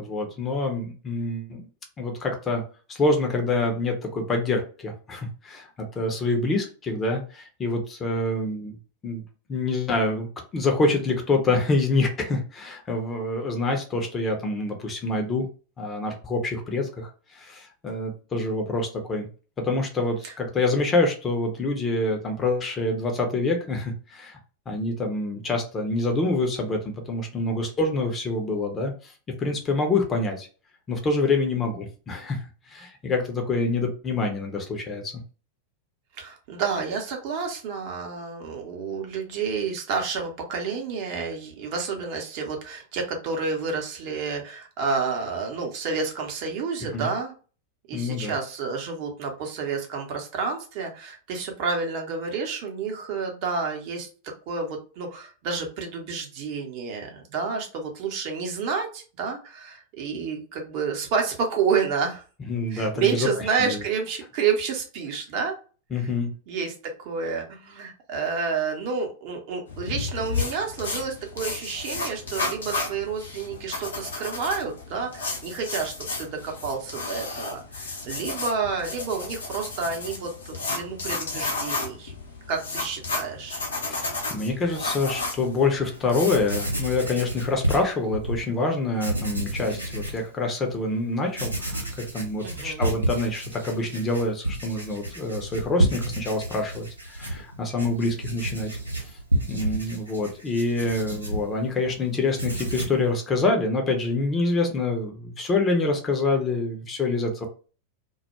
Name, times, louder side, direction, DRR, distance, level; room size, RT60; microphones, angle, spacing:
voice 1, 0.0-1.7 2.0-2.6 2.9-5.7 5.9-8.8 9.0-9.2 9.5-15.5 15.8-19.3 19.6-24.4 24.7-29.1 29.4-30.5 30.9-32.4 32.7-35.1 46.9-47.1 47.9-48.3 62.5-63.3 63.6-63.8 65.9-66.3 83.9-98.7 99.5-107.4, left 2 dB, 20° left, 3 dB, 0.6 m, -26 dB
voice 2, 36.2-47.3 47.9-54.1 54.5-62.2 62.5-65.6 66.5-66.7 67.0-82.1 82.5-83.6 92.4-93.0, right 5 dB, 45° right, 2 dB, 0.7 m, -29 dB
sound 1, 69.7-86.8, left 3 dB, 70° left, 0.6 m, -33 dB
Writing, 85.9-86.0 86.2-88.4 88.9-90.2 90.7-90.8 91.3-101.9 102.2-103.1, right 1 dB, 85° right, 0.6 m, -30 dB
2.2 x 2.1 x 2.9 m, 0.36 s
figure-of-eight pair, 90°, 0 cm